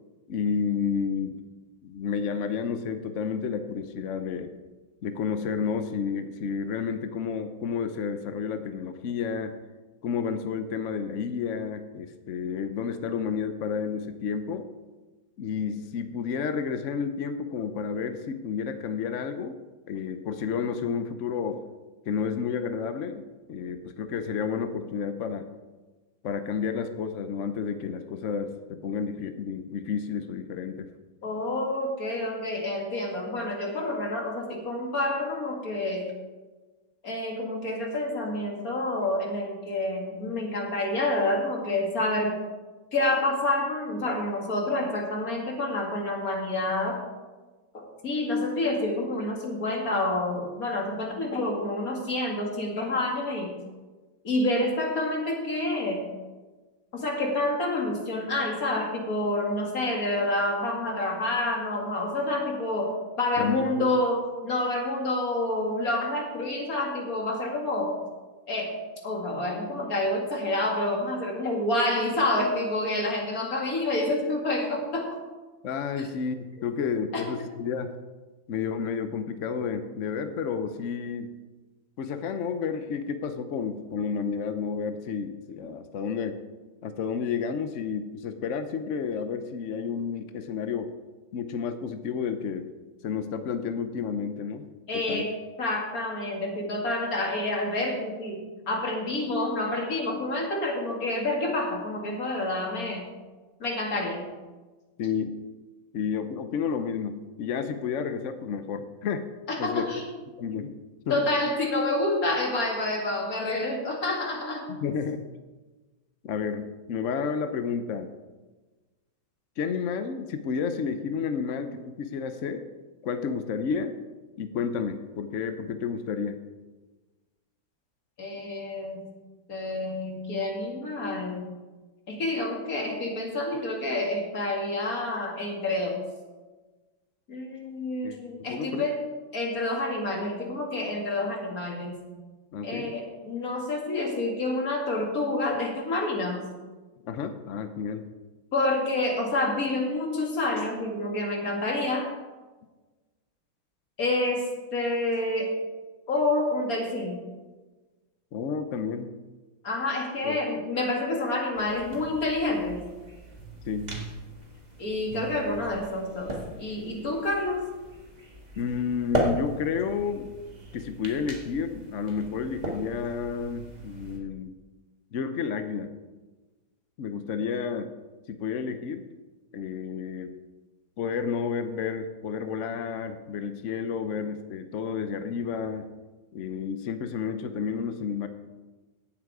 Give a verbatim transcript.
y me llamaría, no sé, totalmente la curiosidad de, de conocer, ¿no? Si, si realmente cómo, cómo se desarrolló la tecnología, cómo avanzó el tema de la I A, este, dónde está la humanidad para en ese tiempo. Y si pudiera regresar en el tiempo como para ver si pudiera cambiar algo, eh, por si veo, no sé, un futuro que no es muy agradable, eh, pues creo que sería buena oportunidad para, para cambiar las cosas, ¿no? Antes de que las cosas se pongan difíciles o diferentes. Oh, ok, ok, entiendo. Bueno, yo por lo menos, o sea, sí comparto como que, eh, como que ese pensamiento en el que me encantaría, de verdad, como que saber qué va a pasar con, o sea, con nosotros exactamente, con la, con la humanidad. Sí, no sé si decir como unos cincuenta o, bueno, cincuenta me equivoco, como unos cien, doscientos años y, y ver exactamente qué, o sea, qué tanta evolución hay, ¿sabes? Tipo, no sé, de verdad vamos a trabajar, no vamos a, o sea, ¿sabes? Tipo, va a haber mundo, no va a haber mundo, lo vamos a destruir, ¿sabes? Tipo, va a ser como, eh, oh no, es como que algo exagerado, pero vamos a hacer como Wall-E, ¿sabes? Tipo, que la gente no camina y ese tipo de cosas. Ay, sí, creo que eso sería medio, medio complicado de, de ver, pero sí, pues acá, ¿no? Ver qué, qué pasó con, con la humanidad, ¿no? Ver si, si hasta dónde, hasta dónde llegamos y pues esperar siempre a ver si hay un escenario mucho más positivo del que se nos está planteando últimamente, ¿no? Exactamente, estoy totalmente, eh, al ver si aprendimos, no aprendimos, como entender, como que ver qué pasa, como que eso de verdad me, me encantaría. Sí. Y opino lo mismo. Y ya si pudiera regresar, pues mejor. Total, si no me gusta, eva, eva, eva, me regreso. A ver, me va a dar la pregunta. ¿Qué animal, si pudieras elegir un animal que tú quisieras ser, cuál te gustaría? Y cuéntame, ¿por qué, por qué te gustaría? Este, ¿qué animal? Es que digamos que estoy pensando y creo que estaría entre dos. Mm, estoy pe- entre dos animales, estoy como que entre dos animales. Ok. Eh, no sé si decir que una tortuga de estas marinas, Ajá, ah, bien. porque, o sea, viven muchos años y como que me encantaría. Este, o un delfín. Oh, también. Ajá, es que me parece que son animales muy inteligentes. Sí. Y creo que alguno de esos dos. ¿Y, y tú, Carlos? Mm, yo creo que si pudiera elegir, a lo mejor elegiría, mm, yo creo que el águila. Me gustaría, si pudiera elegir, eh, poder no ver, ver, poder volar, ver el cielo, ver este, todo desde arriba. Eh, siempre se me han hecho también unos animales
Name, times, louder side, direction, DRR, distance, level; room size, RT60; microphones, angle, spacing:
voice 1, 0.3-1.4 1.8-4.5 5.0-9.5 10.0-14.7 15.4-19.6 19.9-21.6 22.1-23.2 23.5-25.5 26.2-30.9 63.4-63.9 75.6-77.9 78.5-81.3 82.0-86.4 86.8-90.9 91.3-92.7 93.0-94.7 94.9-95.3 105.0-105.3 105.9-109.3 109.6-109.9 110.4-110.7 111.1-111.3 114.7-115.2 116.2-118.1 119.6-122.6 123.0-123.9 124.4-126.4 138.0-138.9 142.5-143.0 147.0-148.0 158.3-159.1 160.2-160.4 163.7-163.9 168.6-170.4 170.7-174.5 175.1-175.9 177.0-177.9 178.3-179.0 179.5-180.3 181.0-185.9 186.3-188.3, left 6 dB, 75° left, 9 dB, 0.7 m, -31 dB
voice 2, 31.2-36.1 37.0-42.4 42.9-47.0 47.7-53.6 54.2-56.0 56.9-68.0 68.5-68.8 69.0-75.2 77.1-77.2 94.9-95.3 95.6-103.1 103.6-104.2 109.5-110.1 111.1-114.7 128.2-129.1 129.5-131.5 132.1-136.0 137.3-139.0 139.3-142.0 142.6-146.5 148.5-152.1 154.0-155.5 156.1-157.2 159.6-162.8 164.8-167.6, left 2 dB, 45° left, 1 dB, 2.5 m, -28 dB
sound 1, 161.6-174.2, right 1 dB, 20° right, 1.9 m, -37 dB
17.0 x 7.4 x 4.8 m, 1.2 s
omnidirectional pair, 2.3 m